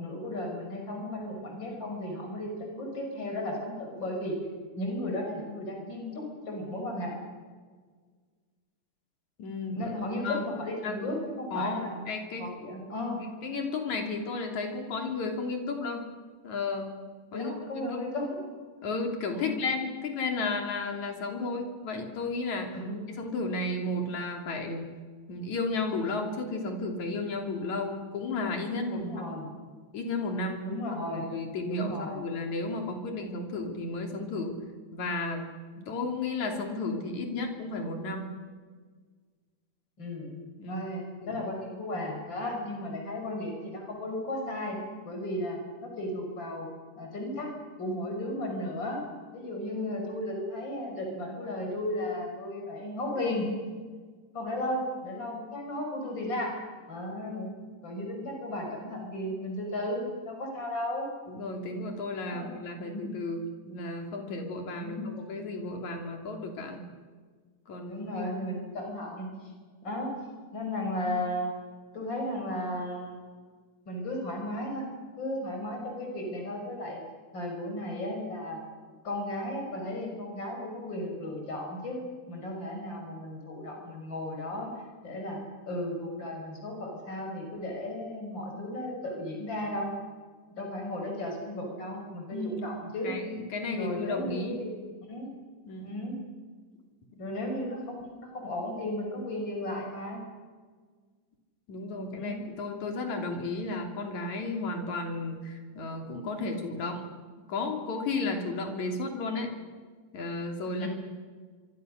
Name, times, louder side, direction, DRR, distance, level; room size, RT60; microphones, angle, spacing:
voice 1, 0.0-4.4 4.8-7.2 9.7-12.0 12.4-13.2 17.3-18.5 19.3-19.6 22.7-23.0 28.9-29.5 30.6-31.3 31.7-32.2 40.0-44.8 45.0-46.7 47.0-47.5 47.8-49.0 49.3-53.9 54.3-56.6 56.9-57.5 57.8-61.1 62.2-63.1 64.8-65.1 67.9-69.3 69.8-70.2 70.5-71.5 71.9-73.2 73.9-74.9 75.2-77.0 77.3-78.6 79.0-82.0 82.3-85.4 85.7-89.9 90.5-93.1 93.7-95.3 95.8-96.2 97.2-100.3 102.0-102.4 110.8-110.9, left 1 dB, 35° left, 1 dB, 6.4 m, -35 dB
voice 2, 9.4-9.9 10.2-10.5 10.8-11.0 11.5-12.5 13.4-16.1 16.4-16.9 17.3-18.0 18.8-22.7 23.2-24.9 25.3-29.1 29.9-30.7 31.1-34.6 34.9-35.4 35.9-38.3 40.6-40.8 41.2-41.4 61.3-66.8 67.7-68.1 68.5-68.6 92.3-92.6 93.0-94.6 95.7-95.9 101.7-107.0 107.5-109.5 110.1-110.9, left 3 dB, 65° left, 3 dB, 4.3 m, -33 dB
25.0 x 24.5 x 6.6 m, 1.5 s
omnidirectional pair, 3.6 m